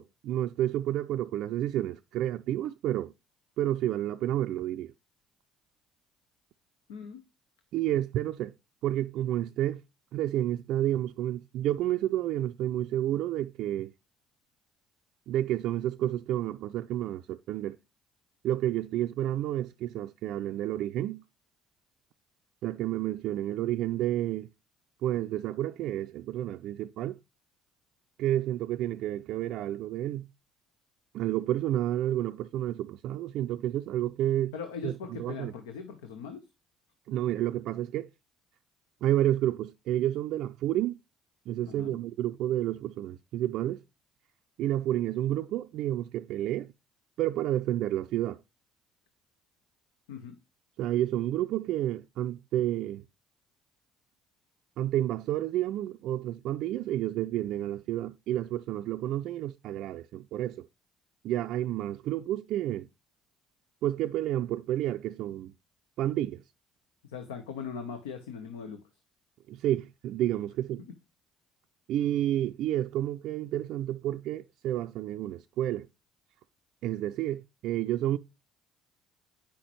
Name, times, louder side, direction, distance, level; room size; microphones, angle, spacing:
voice 1, 0.0-3.1 3.6-4.9 7.7-8.5 8.8-9.8 10.1-13.9 15.3-17.8 18.4-21.2 22.6-24.5 25.0-27.2 28.2-30.3 31.1-34.5 34.8-34.9 35.2-35.5 37.1-38.1 39.0-41.0 41.5-43.8 44.6-46.7 47.2-48.4 50.8-53.0 54.8-60.7 61.2-62.9 63.8-65.5 66.0-66.4 69.5-70.8 71.9-75.9 76.8-78.2, right 13 dB, 65° right, 0.3 m, -30 dB
voice 2, 6.9-7.2 34.5-36.4 41.7-42.0 50.1-50.4 67.0-68.8, left 6 dB, 85° left, 0.8 m, -40 dB
8.4 x 5.8 x 3.0 m
hypercardioid pair, 60°, 0 cm